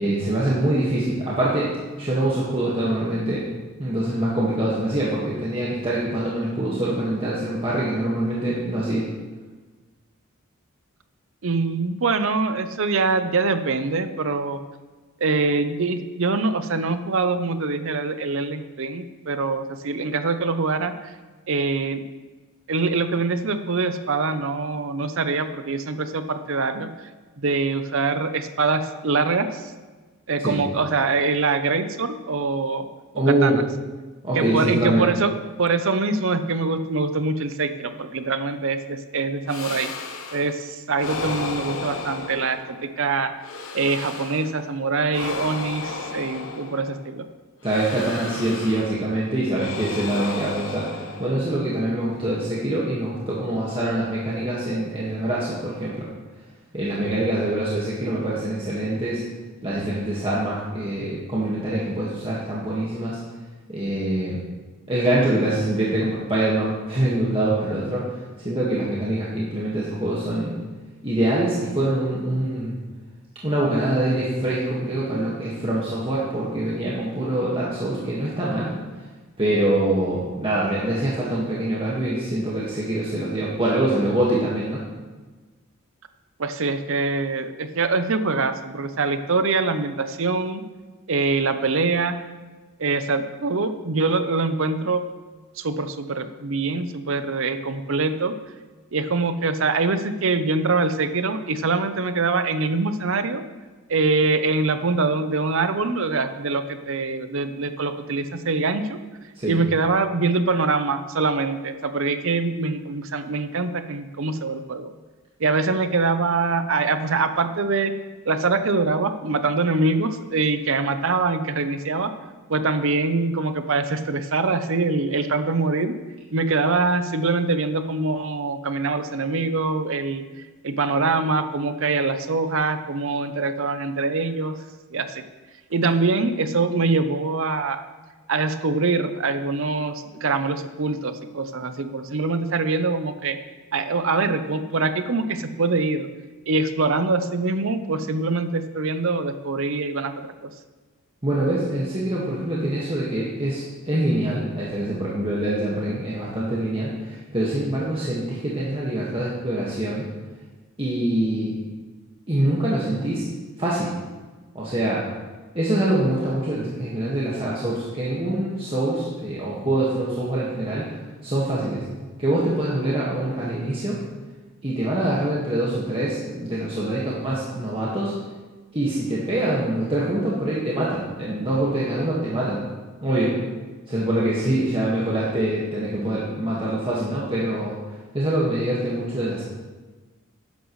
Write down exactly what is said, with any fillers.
eh, se me hace muy difícil. Aparte, yo no uso escudo normalmente, entonces más complicado se me hacía porque tenía que estar equipándome un escudo solo para intentar hacer un parry que normalmente no hacía. Mm, Bueno, eso ya, ya depende, pero eh, y- yo no, o sea, no he jugado, como te dije, el, el Elden Ring, pero o sea, si en caso de que lo jugara, eh, el- lo que viene siendo escudo de espada no, no usaría, porque yo siempre he sido partidario de usar espadas largas, eh, como, o Sí. sea, eh, la Greatsword o, o Uh, katanas. ok, Que por, sí, yo y que por también. eso, por eso mismo es que me gusta, me gusta mucho el Sekiro, porque literalmente es, es, es de samurái. Es algo que me me gusta bastante, la estética eh, japonesa, samurái, onis, eh, y por ese estilo. Sabes katana sí o sí, básicamente, y sabes que es el arma que vas a usar. Bueno, eso es lo que también me gustó del Sekiro y me gustó cómo basaron las mecánicas en, en el brazo, por ejemplo. Eh, las mecánicas del brazo de Sekiro me parecen excelentes. Las diferentes armas eh, complementarias que puedes usar están buenísimas. Eh, el gancho que te hace sentirte como Spider-Man de un lado para el otro. Siento que las mecánicas que implementa ese juego son ideales y fueron un, un- una bocanada de aire fresco, creo, para lo que es From Software, porque venía con puro Dark Souls, que no está mal, pero nada, me, me hacía falta un pequeño cambio y siento que el Sekiro se lo dio. Por algo se lo Goti también, ¿no? Pues sí, es que es que es que un juegazo, porque o sea, la historia, la ambientación, eh, la pelea, eh, o sea, todo yo lo, lo encuentro súper, súper bien, súper eh, completo. Y es como que, o sea, hay veces que yo entraba al Sekiro y solamente me quedaba en el mismo escenario, eh, en la punta de un, de un árbol, o sea, de lo que te, de, de- con lo que utilizas el gancho, y me Sí. quedaba viendo el panorama solamente. O sea, porque es que me, o sea, me encanta que- cómo se ve el juego. Y a veces me quedaba, a- a- o sea, aparte de las horas que duraba matando enemigos y que me mataba y que reiniciaba, pues también como que para desestresar así el, el tanto morir, me quedaba simplemente viendo cómo caminaban los enemigos, el, el panorama, cómo caían las hojas, cómo interactuaban entre ellos y así. Y también eso me llevó a, a descubrir algunos caramelos ocultos y cosas así, por simplemente estar viendo como que a, a ver, como por aquí como que se puede ir y explorando a sí mismo, pues simplemente estoy viendo, descubrí y van a hacer otra cosa. Bueno, ¿ves? El Sekiro, por ejemplo, tiene eso de que es, es lineal, a diferencia, por ejemplo, del Elden Ring es bastante lineal, pero sin embargo sentís que tenés la libertad de exploración y, y nunca lo sentís fácil. O sea, eso es algo que me gusta mucho en general de la saga Souls, que ningún Souls eh, o juego de From Software en general son fáciles. Que vos te puedes volver a un, al inicio y te van a agarrar entre dos o tres de los soldaditos más novatos y si te pegan los tres juntos por ahí te matan. En dos golpes de cada uno te matan. Muy bien. Se supone que sí, ya mejoraste, tenés que poder matarlo fácil, ¿no? Pero es algo que me divierte mucho de la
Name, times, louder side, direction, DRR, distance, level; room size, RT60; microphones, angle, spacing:
voice 1, 0.0-1.7 2.0-3.4 3.8-9.1 30.4-30.6 33.1-33.6 34.2-35.1 47.6-56.1 56.7-59.2 59.6-63.2 63.7-64.4 64.9-68.2 68.4-70.5 71.0-72.8 73.4-78.7 79.4-84.8 109.4-109.6 151.2-160.1 160.8-161.6 162.3-163.3 163.6-163.9 164.5-165.0 165.5-171.8 172.2-174.0 174.6-178.1 178.7-182.6 183.0-183.4 183.9-189.4, right 1 dB, 25° right, -7 dB, 1.7 m, -24 dB
voice 2, 11.4-14.6 15.2-21.1 21.5-22.0 22.7-26.9 27.4-29.7 30.3-32.9 33.4-33.6 34.3-35.3 35.6-39.9 40.3-43.3 43.7-47.2 86.4-90.6 91.1-92.2 92.8-95.0 95.6-98.3 98.9-103.4 103.9-109.0 109.5-114.9 115.4-117.9 118.2-122.1 122.5-125.9 126.3-134.5 134.9-135.2 135.7-137.8 138.3-143.4 143.7-146.1 146.5-150.5, right 3 dB, 65° right, 10 dB, 0.7 m, -24 dB
sound 1, 39.5-40.6 40.9-42.9 43.4-44.6 45.1-47.1 47.6-49.0 49.5-51.6, left 3 dB, 75° left, 1.1 m, -34 dB
12.5 x 10.5 x 3.2 m, 1.3 s
head